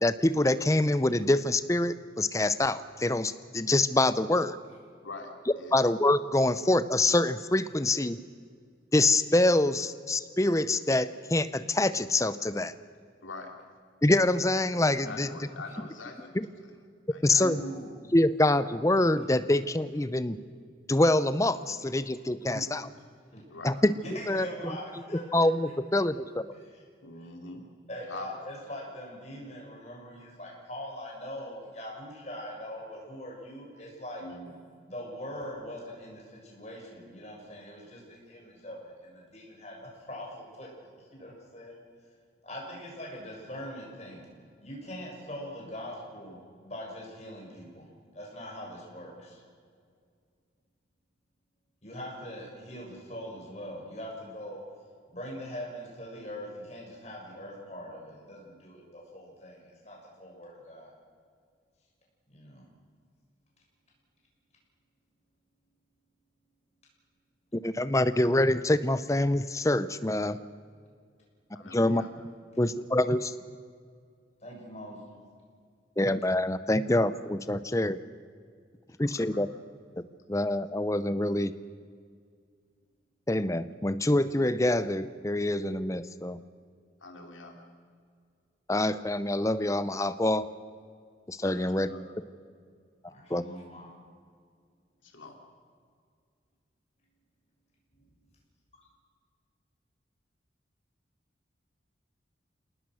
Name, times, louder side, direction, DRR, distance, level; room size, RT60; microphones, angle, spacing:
voice 1, 0.0-4.6 5.7-8.2 8.9-12.7 14.0-15.3 16.4-16.5 17.2-17.6 18.1-20.4 20.9-22.9 23.6-23.9 24.3-24.5 25.3-26.4 67.5-70.4 71.7-72.0 72.6-73.3 76.0-78.0 79.0-79.5 80.3-81.5 83.3-86.4 88.7-90.5 91.3-91.9 93.3-93.4, left 1 dB, 15° left, 14 dB, 0.6 m, -25 dB
voice 2, 5.0-5.8 13.2-13.5 15.0-16.7 17.1-17.5 23.5-23.8 27.0-27.7 28.1-28.4 34.2-34.5 42.6-42.8 71.5-72.1 79.0-79.4 87.0-87.6 91.4-92.1 95.0-95.4, left 2 dB, 85° left, 3 dB, 3.0 m, -44 dB
voice 3, 17.2-17.9 22.5-22.6 23.3-23.4 24.0-25.4 26.5-26.8 27.9-34.2 34.9-41.8 42.4-44.2 44.6-47.9 48.1-49.4 51.8-54.6 55.1-60.9 62.3-62.6 74.4-75.0 93.1-93.9, equal, 35° left, -2 dB, 6.7 m, -42 dB
27.5 x 19.0 x 6.3 m, 2.1 s
head